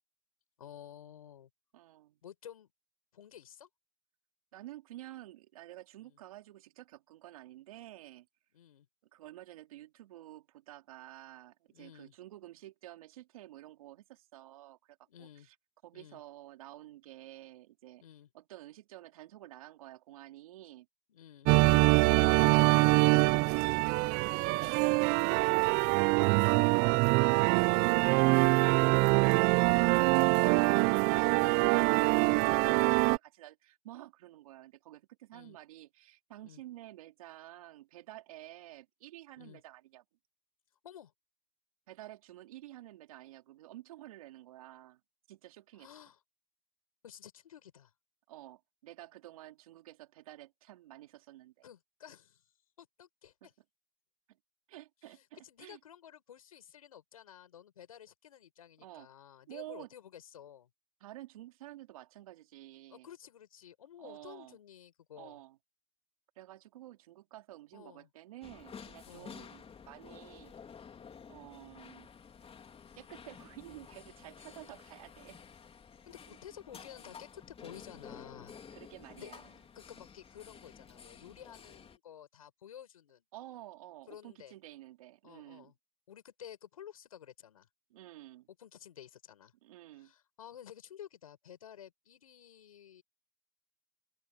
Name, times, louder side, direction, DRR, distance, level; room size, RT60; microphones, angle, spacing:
voice 1, 0.6-1.5 2.2-2.7 3.1-3.7 6.0-6.2 8.5-8.9 11.7-12.1 15.1-15.5 15.9-16.2 18.0-18.3 21.1-21.5 26.8-27.1 32.2-33.0 35.3-35.6 36.4-36.6 39.4-39.6 40.8-41.1 45.8-46.2 47.0-47.9 51.6-52.4 52.8-53.5 55.1-60.7 62.9-65.4 67.7-68.1 69.1-69.4 76.0-78.5 79.2-79.4 79.7-83.2 84.1-84.6 85.2-85.7 86.1-87.7 88.6-89.5 90.0-93.0, left 10 dB, 90° left, 7.0 m, -52 dB
voice 2, 1.7-2.2 4.5-8.3 9.1-15.5 15.8-18.0 18.3-20.9 21.7-23.3 23.6-26.4 26.9-40.0 41.9-45.0 45.3-45.9 48.3-51.7 53.4-53.5 54.3-54.4 54.7-55.8 58.8-59.1 59.5-59.9 61.0-63.1 64.0-64.6 65.2-65.6 66.4-70.5 71.3-72.1 72.9-75.4 78.7-79.5 83.3-85.7 87.9-88.5 89.6-90.1, right 15 dB, 85° right, 2.9 m, -51 dB
sound 1, 21.5-33.2, right 29 dB, 65° right, 0.4 m, -24 dB
sound 2, 68.4-82.0, left 6 dB, 35° left, 3.6 m, -52 dB
open air
hypercardioid pair, 70°, 18 cm